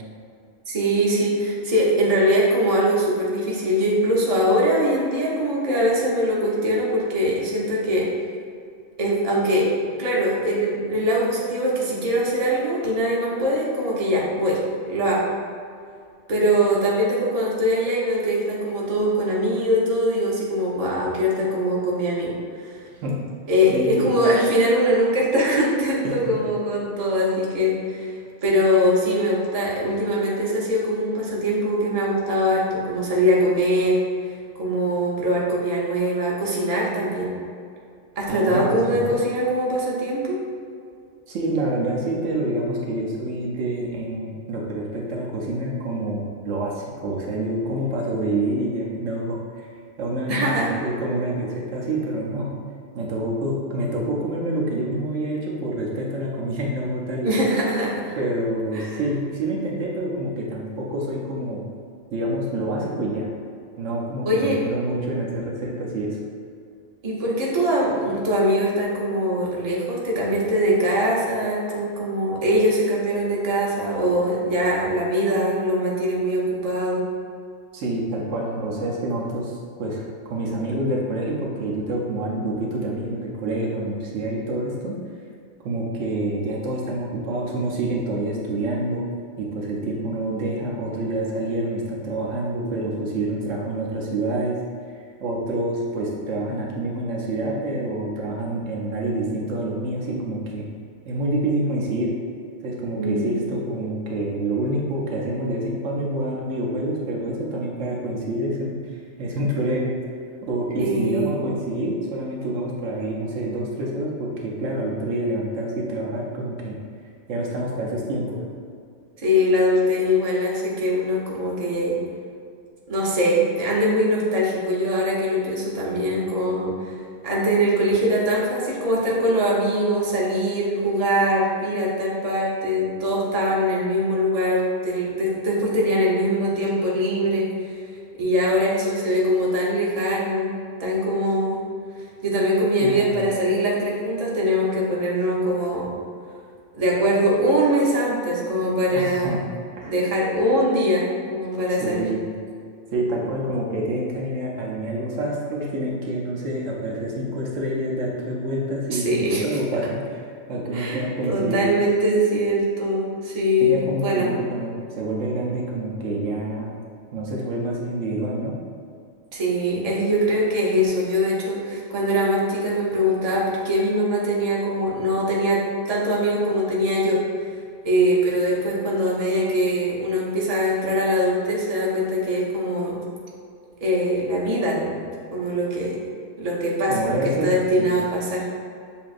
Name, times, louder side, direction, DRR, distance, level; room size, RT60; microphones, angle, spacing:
voice 1, 0.7-8.1 9.0-9.7 10.0-14.6 14.9-15.2 16.3-22.7 23.5-34.0 34.6-37.3 38.2-40.4 50.3-50.7 57.2-58.2 58.7-59.0 64.2-64.6 67.0-77.0 102.9-103.4 110.8-111.3 119.2-122.0 122.9-126.9 127.2-137.5 138.2-141.6 142.2-145.9 146.7-149.3 149.8-152.1 158.9-159.6 160.7-161.0 161.3-163.8 164.0-164.3 169.3-175.6 175.9-177.2 177.8-183.0 183.8-184.9 185.3-186.0 186.4-188.5, equal, 35° right, -4 dB, 0.8 m, -22 dB
voice 2, 23.7-24.1 26.0-26.1 38.3-39.1 41.3-49.7 50.0-52.5 52.9-57.3 58.2-61.7 62.1-63.3 63.8-66.2 77.7-84.9 85.6-89.1 89.4-94.6 95.2-100.6 101.1-102.1 102.6-109.9 110.4-116.7 117.3-118.4 142.8-143.2 148.9-149.4 149.8-149.9 151.8-152.3 152.9-160.2 160.5-161.7 163.6-166.7 167.1-168.6 186.9-187.5 187.8-187.9, right 1 dB, 85° right, -2 dB, 1.0 m, -27 dB
6.9 x 2.7 x 2.5 m, 2.3 s
omnidirectional pair, 1.3 m